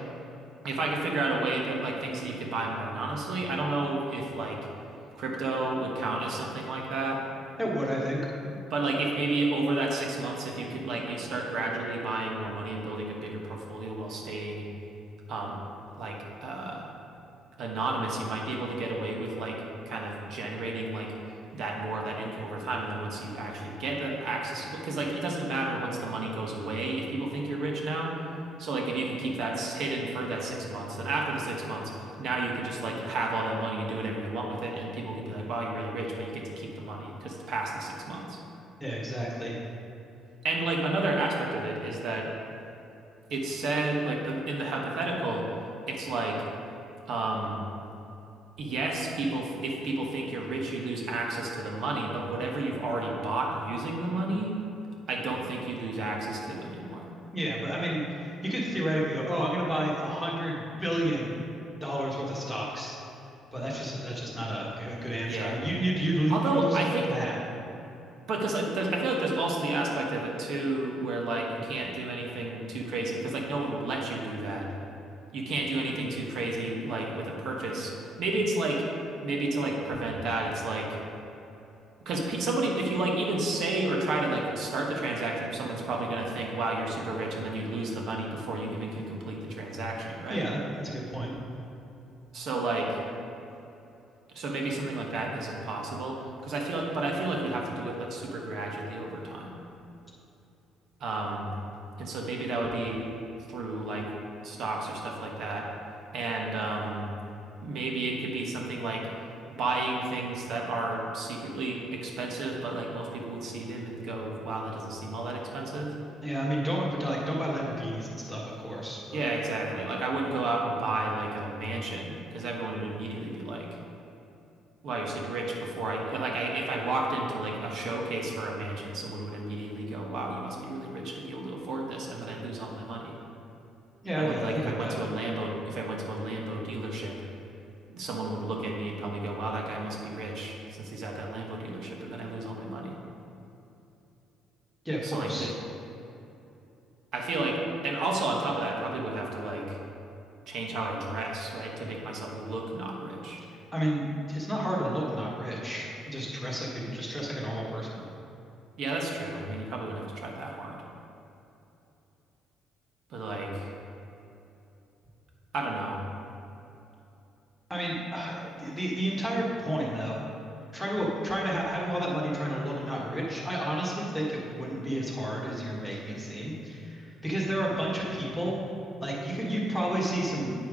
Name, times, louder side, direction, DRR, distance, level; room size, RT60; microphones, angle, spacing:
voice 1, 0.6-4.6 5.1-7.2 8.4-14.7 15.3-15.6 16.0-16.9 17.6-21.2 21.5-28.1 28.6-38.4 40.4-42.3 43.3-45.5 45.9-46.4 47.1-47.6 48.6-54.6 55.1-57.1 65.3-65.6 66.3-67.1 68.3-74.7 75.3-77.9 78.2-78.8 79.2-81.0 82.0-90.4 92.3-93.0 94.3-99.6 101.0-101.5 102.0-103.0 103.5-104.1 104.4-105.7 106.1-107.1 107.6-109.1 109.6-115.9 119.1-123.7 124.8-133.1 134.1-137.2 137.9-142.9 145.0-145.5 147.1-147.6 147.8-149.8 150.5-153.4 158.8-160.8 163.1-163.7 165.5-166.0, right 2 dB, 65° right, 0 dB, 1.3 m, -32 dB
voice 2, 7.6-8.3 38.8-39.6 57.3-61.4 61.8-62.9 63.5-66.8 67.1-67.4 90.3-91.3 116.2-119.2 134.0-135.0 144.8-145.5 153.7-158.0 167.7-170.2 170.7-178.6 179.0-180.5, right 1 dB, ahead, -5 dB, 1.5 m, -31 dB
9.2 x 4.5 x 5.0 m, 2.9 s
cardioid pair, 100°, 0 cm